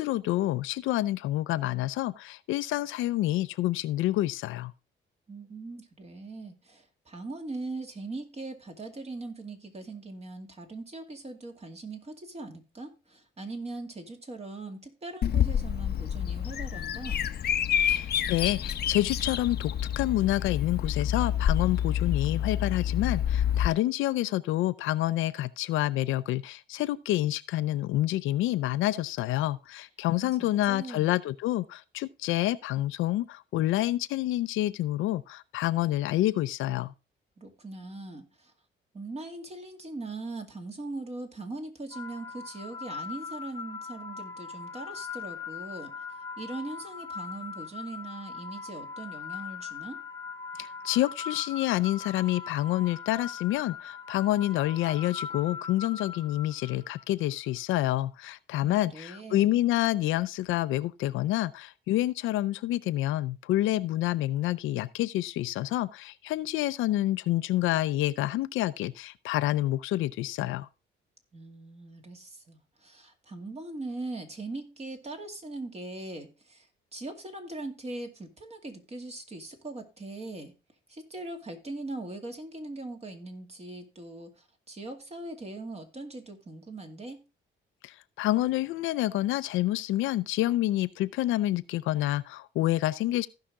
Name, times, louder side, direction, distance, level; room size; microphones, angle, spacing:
voice 1, 0.0-4.7 17.8-36.9 50.6-70.7 87.8-93.3, left 15 dB, 90° left, 0.5 m, -28 dB
voice 2, 5.3-17.3 30.1-31.1 37.4-38.5 38.9-46.1 46.4-50.0 58.6-59.5 71.3-80.5 80.9-87.2, right 2 dB, 30° right, 2.3 m, -40 dB
Bird vocalization bird call bird song, 15.2-23.7, left 9 dB, 55° left, 0.7 m, -28 dB
sound 1, 41.9-57.0, left 5 dB, 20° left, 0.9 m, -40 dB
15.5 x 5.7 x 3.6 m
cardioid pair, 90°, 20 cm